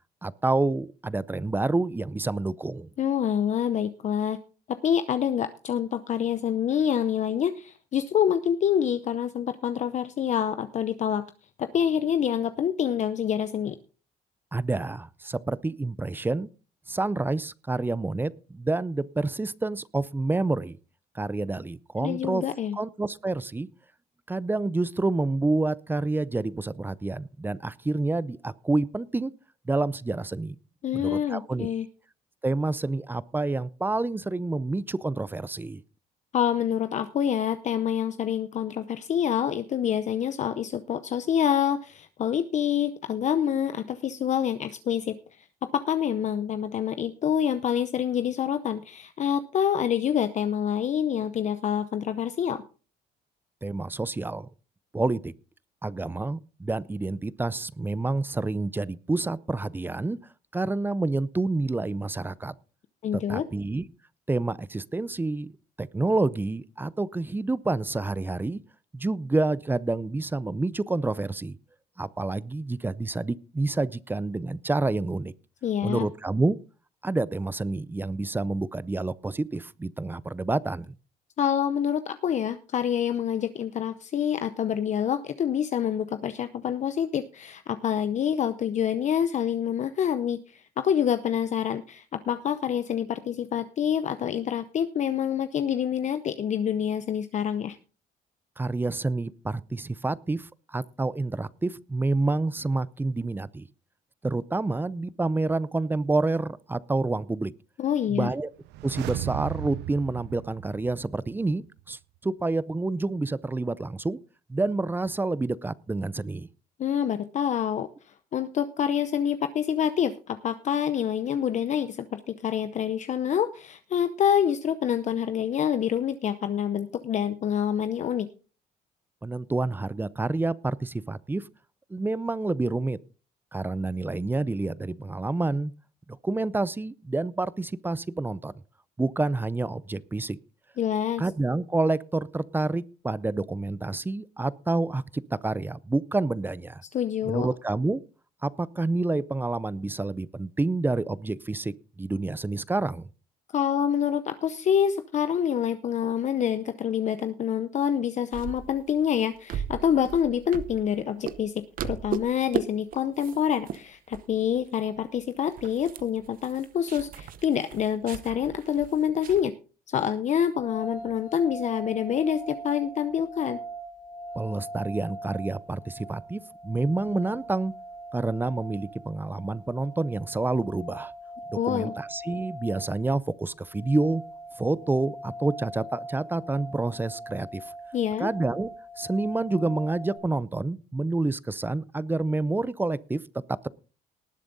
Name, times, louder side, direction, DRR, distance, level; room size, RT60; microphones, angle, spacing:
voice 1, 0.2-2.9 14.5-16.5 16.9-20.8 21.1-22.4 22.7-23.7 24.3-29.3 29.7-30.6 30.9-31.7 32.4-35.8 53.6-54.5 54.9-55.3 55.8-60.2 60.5-62.5 63.3-63.8 64.3-65.5 65.8-68.6 68.9-71.6 72.0-75.3 75.8-76.6 77.0-81.0 98.6-103.7 104.2-107.5 108.1-108.5 108.8-114.2 114.5-116.5 129.2-131.4 131.9-133.0 133.5-135.7 136.2-138.5 139.0-140.4 141.2-146.8 147.2-148.0 148.4-153.1 174.4-177.7 178.1-181.1 181.5-184.2 184.6-187.6 188.2-188.7 189.0-193.7, right 2 dB, 10° right, 20 dB, 0.5 m, -28 dB
voice 2, 3.0-4.4 4.7-11.2 11.6-13.8 22.0-22.8 30.8-31.9 36.3-52.6 63.0-63.5 75.6-76.1 81.4-97.8 107.8-108.3 116.8-117.9 118.3-128.3 140.8-141.2 146.9-147.5 153.5-169.5 169.9-173.6 181.5-181.9 187.9-188.3, left 9 dB, 45° left, 10 dB, 0.7 m, -27 dB
sound 1, 108.6-111.5 111.8-111.9, right 15 dB, 85° right, 0.6 m, -36 dB
book handling noises, 158.3-161.0 161.3-161.5 161.8-162.6 162.9-163.4 163.7-163.8 164.1-164.7 165.0-165.1 165.4-169.4, right 9 dB, 55° right, 0.8 m, -36 dB
sound 2, 170.5-190.2, right 1 dB, 60° left, 4.4 m, -41 dB
19.0 x 7.3 x 4.0 m, 0.36 s
cardioid pair, 110°, 17 cm